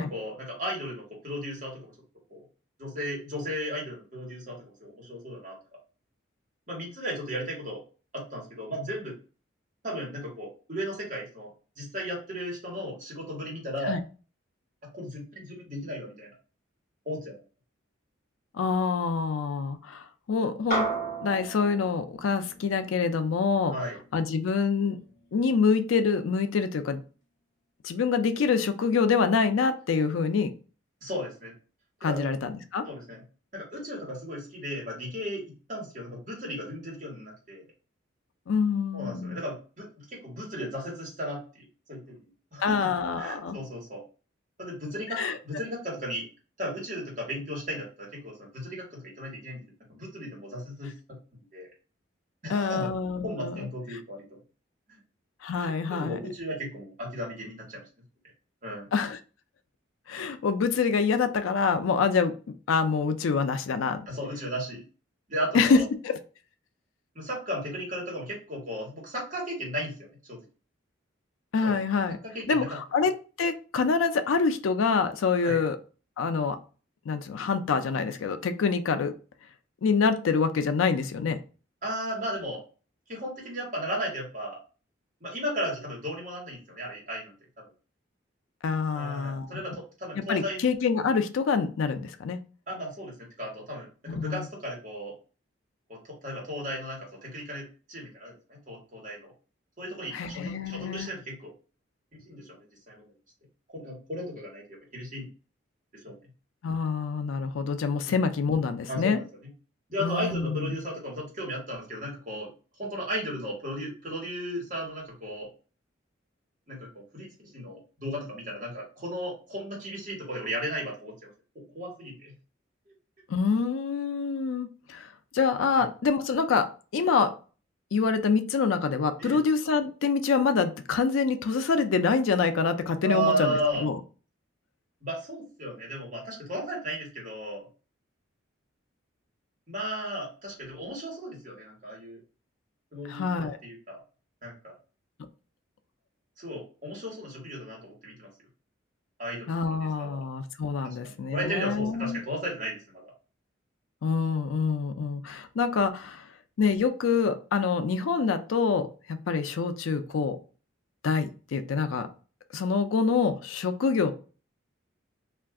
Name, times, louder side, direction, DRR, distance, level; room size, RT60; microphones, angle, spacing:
voice 1, 0.0-1.9 2.3-2.4 2.8-5.6 6.7-7.8 8.1-9.1 9.8-11.5 11.8-14.0 14.9-16.3 17.0-17.4 23.7-24.0 31.0-31.5 32.0-32.3 32.8-33.2 33.5-37.6 38.9-42.9 43.2-44.0 44.6-46.3 46.6-49.6 49.9-50.9 51.5-51.7 52.4-52.9 53.2-54.2 54.9-55.0 55.6-57.8 58.6-58.9 64.1-64.8 65.3-65.8 67.1-70.5 71.6-71.8 72.2-72.8 75.4-75.6 81.8-82.6 83.1-84.6 85.2-87.7 88.9-90.6 92.7-95.1 95.9-99.3 99.8-101.5 102.2-103.1 103.7-105.3 105.9-106.2 108.0-108.2 108.9-109.2 109.9-112.5 112.8-115.5 116.7-121.3 121.5-122.3 122.9-123.0 125.8-125.9 129.2-129.4 133.0-133.9 135.0-137.7 139.7-142.2 142.9-144.0 144.4-144.7 146.4-148.3 149.2-150.2 150.8-153.1, equal, 40° right, -3 dB, 1.3 m, -35 dB
voice 2, 18.5-20.9 21.2-23.7 24.1-25.0 25.3-27.0 27.8-30.5 32.0-32.9 38.5-39.4 42.6-43.6 45.1-45.3 52.5-53.7 55.4-56.2 58.9-59.2 60.1-62.3 62.7-64.1 65.5-65.8 66.0-66.2 71.5-72.2 72.5-73.1 73.4-75.8 76.2-76.6 77.1-79.1 79.8-81.4 88.6-89.6 90.2-92.4 94.1-94.5 100.1-101.1 106.6-109.2 110.0-110.7 123.3-127.4 127.9-133.5 133.8-134.0 143.1-143.6 149.5-152.2 154.0-156.3 156.6-160.4 161.0-162.1 162.5-164.1, left 5 dB, 90° left, 9 dB, 0.4 m, -26 dB
sound 1, 20.7-25.3, right 2 dB, 40° left, 1.2 m, -35 dB
2.5 x 2.3 x 3.5 m, 0.36 s
head